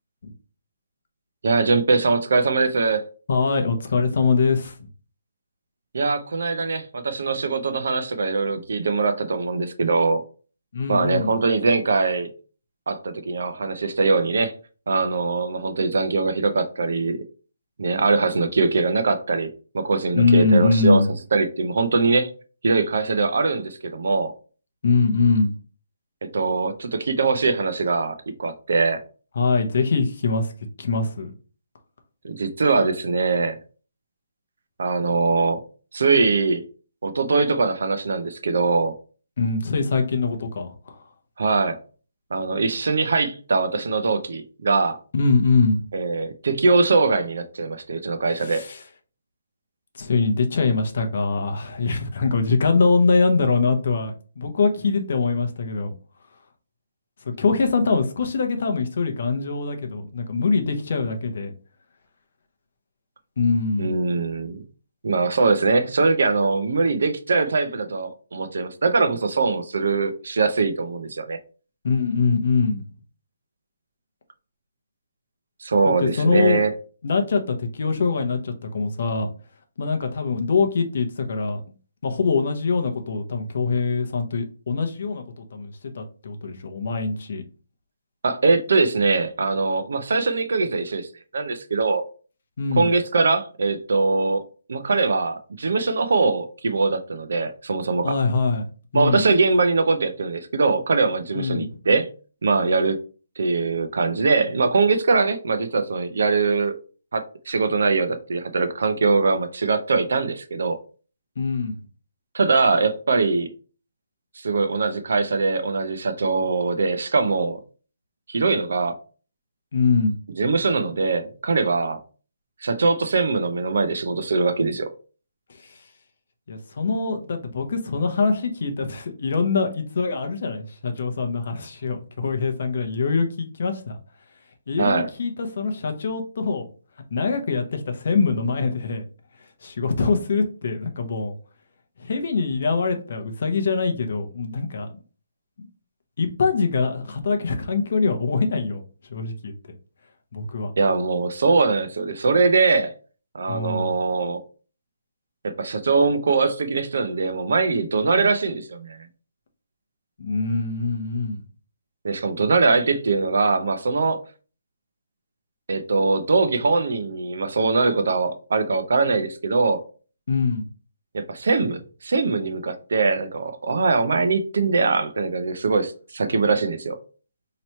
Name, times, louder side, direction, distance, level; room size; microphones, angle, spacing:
voice 1, 1.4-3.0 5.9-10.2 10.9-12.3 12.9-14.5 14.9-17.2 17.8-21.0 21.3-22.3 22.6-24.3 26.3-29.0 32.2-33.6 34.8-35.6 35.9-36.6 37.0-39.0 41.4-41.8 42.3-45.0 45.9-48.6 63.8-64.6 65.0-71.4 75.6-76.7 88.2-91.1 91.3-92.0 92.8-94.4 94.7-98.1 98.9-102.1 102.4-103.0 103.4-106.7 107.1-110.8 112.3-113.5 114.4-117.6 118.3-119.0 120.4-122.0 122.6-124.9 134.8-135.1 150.8-152.9 153.3-154.4 155.6-159.0 162.0-164.2 165.7-169.8 171.1-177.0, right 4 dB, 60° right, 0.6 m, -22 dB
voice 2, 3.3-4.9 10.7-11.3 20.1-21.1 24.8-25.5 29.3-30.5 30.8-31.3 39.4-41.0 45.1-45.9 48.3-48.8 49.9-55.9 57.2-61.5 63.4-64.0 71.8-72.8 75.8-76.6 77.0-79.3 79.8-81.6 82.0-87.4 92.6-92.9 98.0-98.7 98.9-99.3 101.3-101.8 111.4-111.8 119.7-120.1 125.5-125.9 126.5-134.0 134.7-136.7 137.1-139.1 139.4-141.3 142.0-144.9 145.6-145.7 146.2-148.8 149.1-149.5 150.3-150.7 153.5-153.9 160.2-161.4 170.3-170.6, left 4 dB, 45° left, 0.7 m, -23 dB
3.1 x 2.8 x 4.3 m
hypercardioid pair, 175°, 0 cm